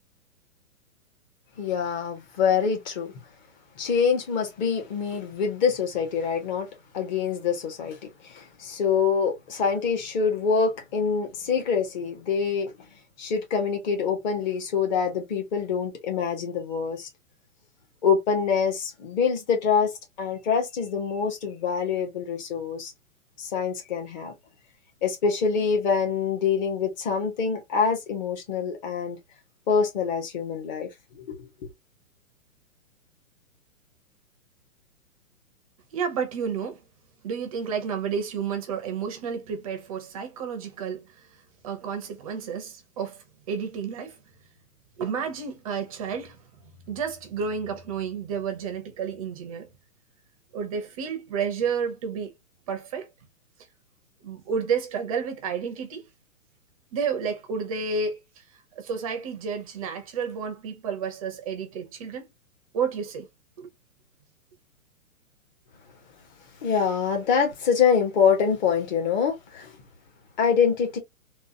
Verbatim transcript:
Yeah, very true. Change must be made with the society, right? Not against the society. So, scientists should work in secrecy. They should communicate openly so that the people don't imagine the worst. Openness builds the trust, and trust is the most valuable resource science can have, especially when dealing with something as emotional and personal as human life. Yeah, but you know, do you think like nowadays humans are emotionally prepared for psychological uh, consequences of editing life? Imagine a child just growing up knowing they were genetically engineered. Would they feel pressure to be perfect? Would they struggle with identity? They like would they society judge natural born people versus edited children? What do you say? Yeah, that's such an important point, you know. Identity.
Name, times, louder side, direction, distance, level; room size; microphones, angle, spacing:
voice 1, 1.6-3.1 3.8-6.7 6.9-8.0 8.2-12.7 13.2-17.1 18.0-19.9 20.2-22.9 23.4-24.3 25.0-29.2 29.7-30.9 31.1-31.7 66.6-69.7 70.4-71.0, left 6 dB, 30° left, 1.3 m, -25 dB
voice 2, 35.9-36.8 37.2-41.3 41.6-44.2 45.0-46.4 46.9-49.7 50.5-52.3 52.7-53.1 54.2-56.1 56.9-58.4 58.8-62.3 62.7-63.3 63.6-63.7, right 6 dB, 25° right, 0.6 m, -31 dB
3.7 x 2.3 x 2.6 m
hypercardioid pair, 145°, 42 cm